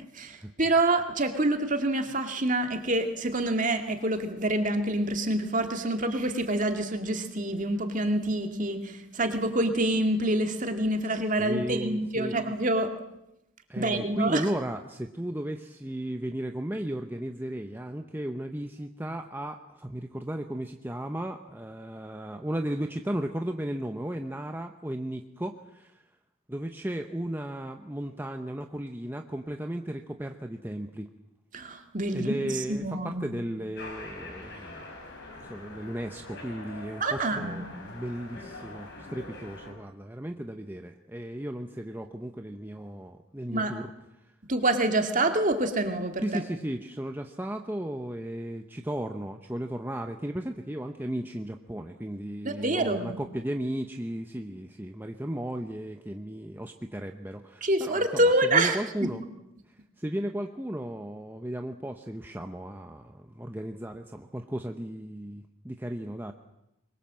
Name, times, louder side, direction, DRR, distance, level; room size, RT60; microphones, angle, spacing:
voice 1, 0.1-12.9 13.8-14.4 31.5-32.4 32.7-33.4 37.0-37.7 43.5-43.7 44.5-46.4 52.4-53.2 57.6-59.1, right 1 dB, 35° right, 6 dB, 2.2 m, -27 dB
voice 2, 11.4-12.4 13.7-26.0 26.5-31.1 32.1-34.9 35.4-43.9 46.2-59.2 60.0-66.3, right 1 dB, 10° right, 5 dB, 0.8 m, -35 dB
sound 1, 33.7-39.7, left 2 dB, 55° left, 5.2 m, -44 dB
25.0 x 22.0 x 7.6 m, 0.87 s
head